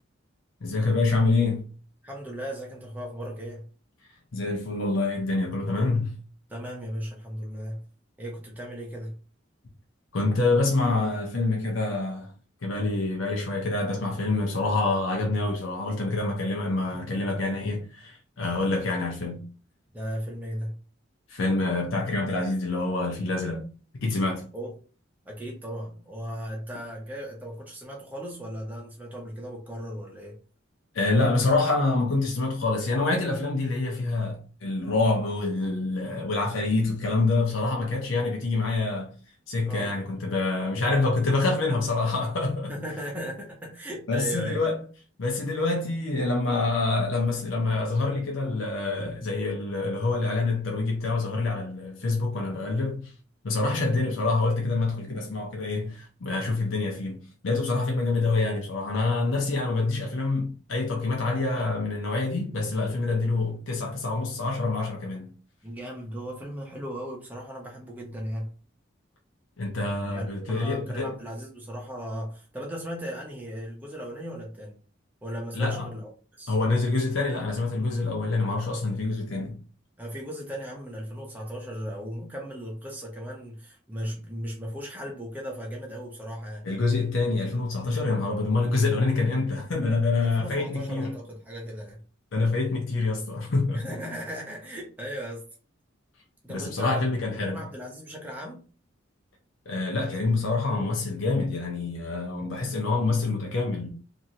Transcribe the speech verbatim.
ازيك يا باشا عامل ايه؟ الحمد لله. ازيك انت يا اخويا؟ اخبارك ايه؟ زي الفل والله، ايه الدنيا كله تمام؟ تمام يا باشا، الحمد لله. ايه كنت بتعمل ايه كده؟ كنت بسمع فيلم كده. بقالي بقالي شويه كده قاعد اسمع فيلم، بصراحه عجبني قوي بصراحه. قلت ما كده ما اكلمك ما اكلمك يعني ايه، اقول لك يعني على الفيلم. ده فيلم ايه ده؟ فيلم بتاع كريم عبد العزيز اللي هو الفيل الازرق، اكيد سمعته. اوه، اكيد طبعا. وانت جاي انت ما كنتش سمعته خالص ولا ده انت سمعته قبل كده وبتكرر ولا ايه؟ آه لا بصراحه انا ما كنتش سمعته خالص، يعني نوعيه الافلام دي اللي هي فيها الرعب وال- والعفاريت والكلام ده بصراحه ما كانتش يعني بتيجي معايا سكه، اه. يعني كنت ب... مش عارف بقى، كنت بخاف منها بصراحه. بس ايوه ايوه. دلوقتي بس دلوقتي لما لما لما ظهر لي كده ال- زي ال- اللي هو الاعلان الترويجي بتاعه ظهر لي على الفيسبوك وانا بقلب. بصراحه شدني بصراحه، قلت كده اما ادخل كده اسمعه كده ايه، اشوف الدنيا فيه. لقيته بصراحه فيلم جامد قوي يعني. بصراحه انا عن نفسي يعني ما بديش افلام اي تقييمات عاليه من النوعيه دي، بس بقى الفيلم ده اديله تسعة تسعة ونص عشرة من عشرة كمان. جامد، هو فيلم حلو قوي بصراحة، انا بحبه جدا يعني. انت يعني بت... هو كريم عبد بت... العزيز بصراحة. طب انت سمعت انهي الجزء الاولاني ولا التاني؟ ولا ما سمعتش غير لا، الاول هو بس؟ نازل جزء تاني؟ لا انا سمعت الجزء الاولاني، ما اعرفش اصلا إن في جزء تاني. يعني في جزء تاني يا عم من ألفين وتسعتاشر ومكمل القصة كمان. مش مش ما فيهوش حلب وكده، فجامد قوي بصراحة يعني. الجزء الثاني ألفين وتسعتاشر؟ يا نهار ابيض، امال الجزء الاولاني كان امتى؟ ده انا ده انا فايتني ألفين وسبعتاشر كتير. اعتقد، حاجة كده يعني. ده انا فايتني كتير يا اسطى. ايوه يا اسطى. طب بس انت بصراحه الفيلم كان بتحب كريم حلو. عبد العزيز بشكل عام؟ آه لا، كريم بصراحه ممثل جامد يعني، آه بحس ان هو ممثل متكامل.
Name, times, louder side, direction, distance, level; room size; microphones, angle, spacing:
voice 1, 0.6-1.7 4.3-6.2 10.1-12.3 12.6-19.4 21.3-23.7 24.0-24.4 30.9-39.1 39.5-42.7 44.1-44.8 45.2-53.1 53.4-65.4 69.6-71.2 75.5-75.9 76.5-79.6 86.6-91.1 92.3-93.9 96.5-97.6 99.7-103.9, left 3 dB, 85° left, 0.7 m, -26 dB
voice 2, 2.0-3.7 6.5-7.8 8.2-9.2 19.9-20.8 24.5-24.7 25.3-30.4 39.7-40.0 42.7-44.6 53.6-53.9 65.6-68.5 70.1-74.8 75.2-76.1 76.4-76.5 80.0-86.7 90.2-92.0 93.7-95.4 96.4-97.1 97.4-98.6 102.3-102.6, equal, 10° right, 0.7 m, -37 dB
3.0 x 2.6 x 2.6 m
head